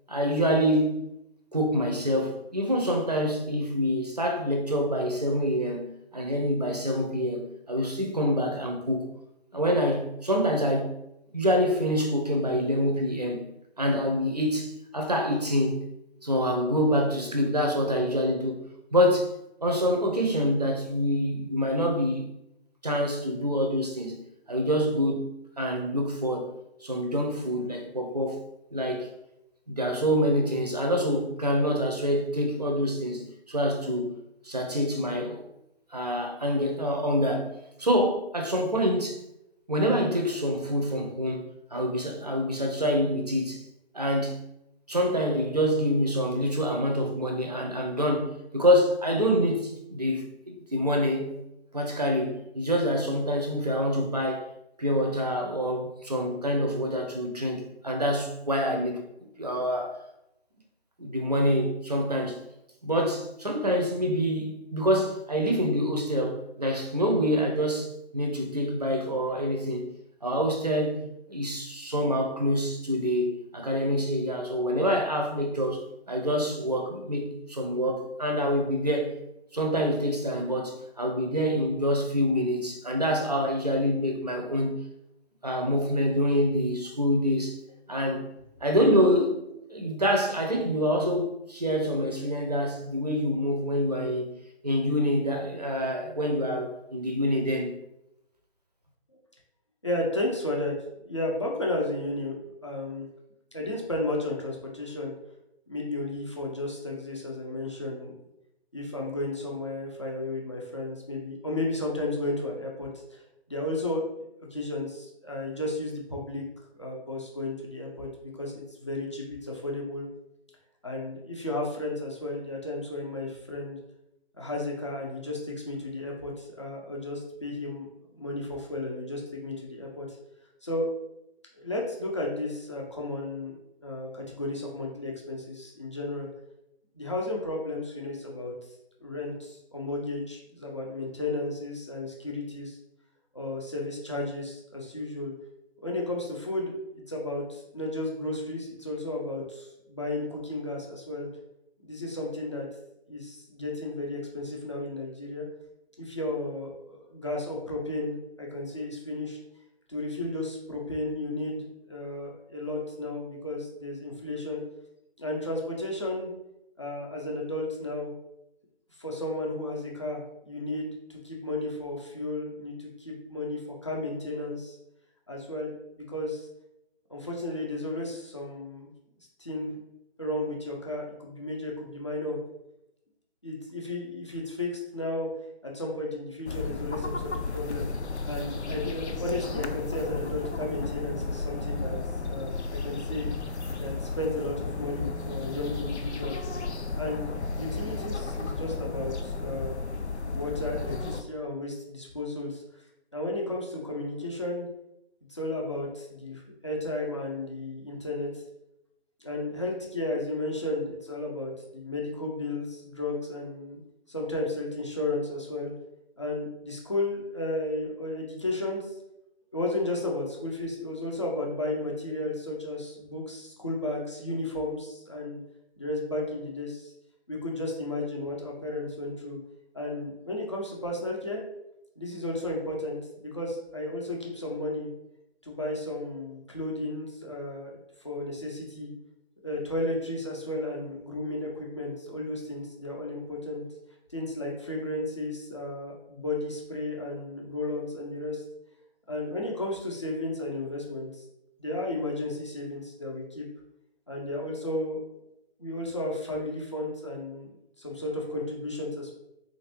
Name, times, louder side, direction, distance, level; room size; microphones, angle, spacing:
voice 1, 0.1-1.0 1.5-9.1 9.5-10.9 11.3-13.4 13.8-15.8 16.2-18.6 18.9-19.3 19.6-22.2 22.8-24.2 24.5-25.3 25.6-26.5 26.8-28.4 28.7-29.1 29.7-34.1 34.4-35.4 35.9-37.5 37.8-39.2 39.7-43.6 43.9-44.4 44.9-51.4 51.7-54.5 54.8-60.0 61.0-62.4 62.8-69.9 70.2-71.0 71.3-79.1 79.5-84.7 85.4-87.6 87.9-88.2 88.6-89.4 89.7-94.3 94.6-97.8, equal, 40° right, 0.6 m, -26 dB
voice 2, 99.8-103.1 103.5-105.1 105.7-108.1 108.7-113.2 113.5-114.0 114.5-116.4 116.7-120.1 120.8-123.8 124.4-130.2 130.6-130.9 131.5-133.5 133.8-136.3 136.9-138.5 139.0-142.8 143.3-145.3 145.8-146.8 147.1-151.3 151.8-152.7 153.1-155.5 156.0-159.4 159.9-164.6 165.2-166.3 166.8-168.1 169.0-174.8 175.3-176.5 177.1-178.9 179.4-179.7 180.2-182.4 183.4-185.3 185.6-187.9 188.2-192.0 192.3-193.3 193.8-196.4 197.0-199.8 200.2-202.6 203.1-204.7 205.3-208.3 209.2-213.8 214.1-215.7 216.2-218.9 219.5-225.4 225.8-226.9 227.3-229.4 229.7-231.4 232.0-234.9 235.4-237.7 238.0-238.9 239.4-243.6 244.1-248.4 249.1-251.2 251.6-253.5 254.1-255.0 255.6-257.5 257.8-259.1, left 2 dB, 30° left, 0.5 m, -33 dB
sound 1, 186.5-201.2, left 4 dB, 90° left, 0.5 m, -33 dB
3.9 x 2.5 x 3.0 m
figure-of-eight pair, 155°, 32 cm